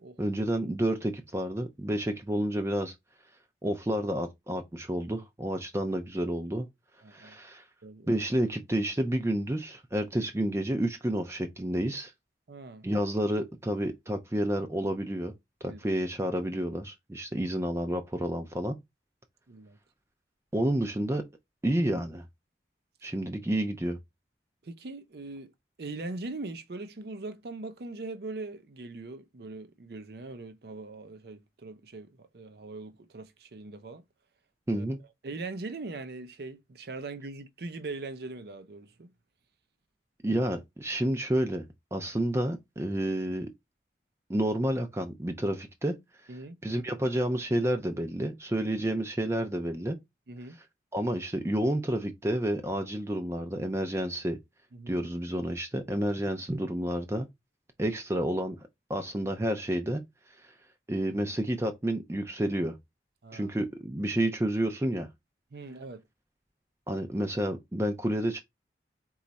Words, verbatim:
Önceden dört ekip vardı. Beş ekip olunca biraz off'lar da art- artmış oldu. O açıdan da güzel oldu. Hı hı. Tabii. Beşli ekipte işte bir gündüz, ertesi gün gece üç gün off şeklindeyiz. Ha, Yazları tabii takviyeler olabiliyor. evet, Takviyeye çağırabiliyorlar. İşte izin alan, rapor alan falan. illa ki. Onun dışında iyi yani. Şimdilik iyi gidiyor. Peki e, eğlenceli mi iş? Böyle çünkü uzaktan bakınca hep böyle geliyor böyle gözüne öyle hava şey, tra- şey e, havayolu trafik şeyinde falan. Hı E, hı. Eğlenceli mi yani şey dışarıdan gözüktüğü gibi eğlenceli mi daha doğrusu? Ya şimdi şöyle aslında eee, normal akan bir trafikte Hı hı. bizim yapacağımız şeyler de belli, söyleyeceğimiz şeyler de belli. Hı hı. Ama işte yoğun trafikte ve acil durumlarda emergency Hı hı. diyoruz biz ona işte. Emergency durumlarda ekstra olan aslında her şeyde e, mesleki tatmin yükseliyor. Ha. Çünkü bir şeyi çözüyorsun ya. Hı, evet. Hani mesela ben kuryede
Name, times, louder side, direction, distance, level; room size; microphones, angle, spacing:
voice 1, 0.2-2.9 3.6-6.7 7.1-7.6 8.1-12.1 12.8-15.3 15.6-18.8 20.5-21.2 21.6-22.3 23.0-24.0 34.7-35.0 40.2-41.7 41.9-43.5 44.3-46.3 46.6-50.0 50.9-54.4 54.9-57.3 57.8-58.6 58.9-60.0 60.4-60.5 60.9-62.8 63.3-65.1 66.9-68.4, right 1 dB, 15° right, 0.4 m, -30 dB
voice 2, 7.0-7.4 7.8-8.1 12.5-12.9 15.6-15.8 19.5-19.8 24.6-25.5 25.8-34.0 34.7-34.9 35.2-39.1 46.3-46.6 50.3-50.6 54.7-55.0 63.2-63.5 65.5-66.0, right 3 dB, 65° right, 0.5 m, -41 dB
4.1 x 2.3 x 4.0 m
head